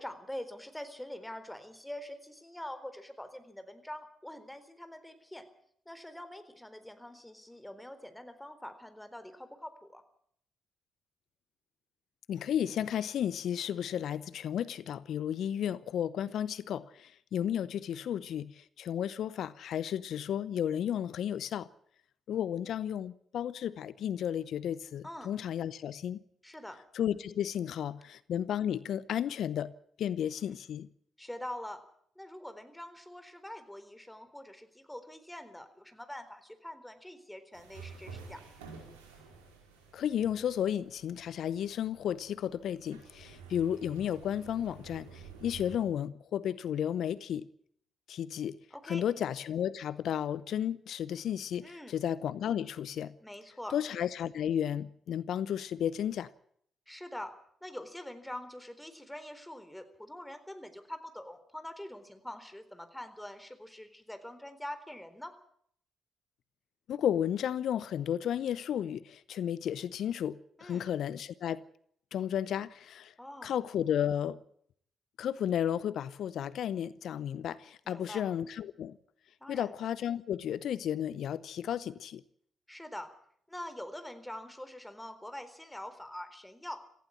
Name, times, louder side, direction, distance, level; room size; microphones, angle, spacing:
voice 1, 0.0-5.4 5.9-10.0 25.0-25.3 26.4-26.8 31.2-31.8 32.2-38.4 48.7-49.0 51.6-52.0 53.2-53.8 56.9-57.3 57.6-65.3 70.6-70.8 73.2-73.6 77.8-78.3 79.4-79.7 82.7-83.1 83.5-86.8, left 1 dB, 5° left, 3.9 m, -44 dB
voice 2, 12.3-18.5 18.8-21.7 22.3-26.2 26.9-29.7 30.0-30.9 39.9-47.5 48.1-48.6 48.9-53.1 53.7-56.3 66.9-71.6 72.1-73.1 73.4-74.4 75.2-79.0 79.5-82.2, left 9 dB, 65° left, 0.8 m, -33 dB
sound 1, 37.5-45.8, right 5 dB, 85° right, 5.2 m, -51 dB
18.0 x 15.5 x 9.6 m
hypercardioid pair, 45°, 0 cm